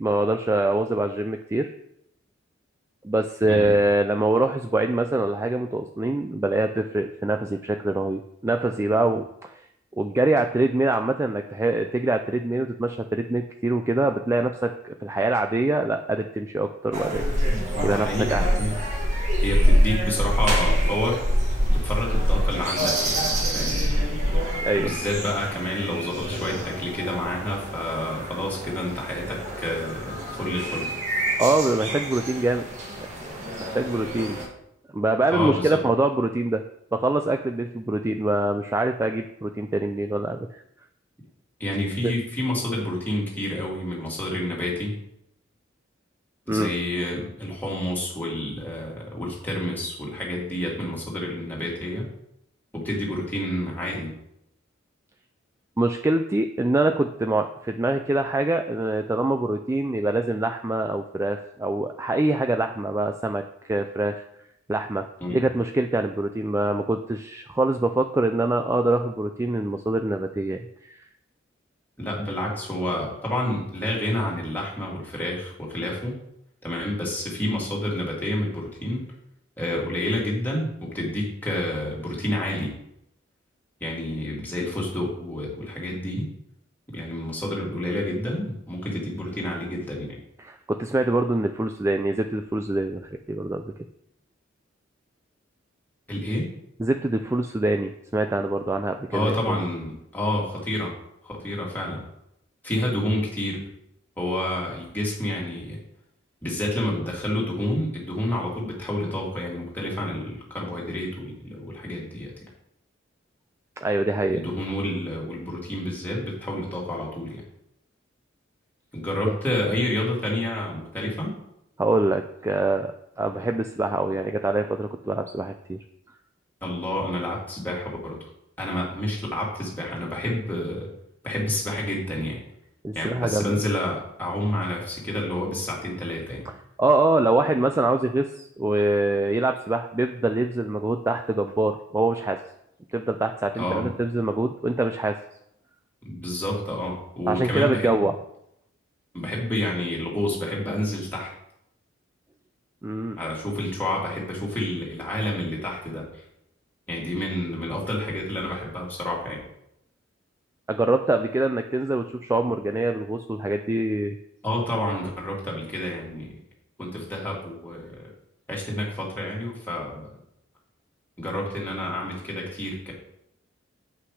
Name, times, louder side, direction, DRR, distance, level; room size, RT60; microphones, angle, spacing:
voice 1, 0.0-1.7 3.0-9.6 10.0-17.2 17.6-18.5 24.6-24.9 31.2-32.7 33.6-34.4 34.9-36.6 36.9-40.6 42.0-42.1 46.5-46.7 55.8-63.4 63.7-64.2 64.7-65.0 65.3-71.0 90.4-93.6 96.8-99.6 113.8-114.4 119.2-119.3 121.8-125.8 132.8-133.5 136.8-142.4 142.9-145.2 147.3-148.1 152.8-153.2 160.7-164.1, right 2 dB, 15° right, 6 dB, 0.3 m, -24 dB
sound 1, 16.9-34.5, equal, 40° right, 1.8 m, -25 dB
voice 2, 17.5-18.8 19.4-21.3 21.7-23.9 24.8-30.9 35.3-35.8 41.6-45.0 46.5-52.1 52.7-54.1 65.2-65.4 72.0-76.1 76.6-79.0 79.6-82.7 83.8-86.3 86.9-90.2 96.1-96.5 99.1-100.9 101.2-102.1 102.6-103.7 104.2-105.8 106.4-112.3 114.3-117.4 118.9-121.3 126.6-128.2 128.6-130.9 131.2-132.4 132.9-136.5 143.5-143.9 146.0-148.1 149.1-151.3 153.2-156.2 156.9-159.4 164.4-166.4 166.8-168.1 168.5-170.1 171.2-172.9, left 1 dB, 10° left, -4 dB, 2.3 m, -29 dB
7.9 x 5.9 x 4.9 m, 0.77 s
head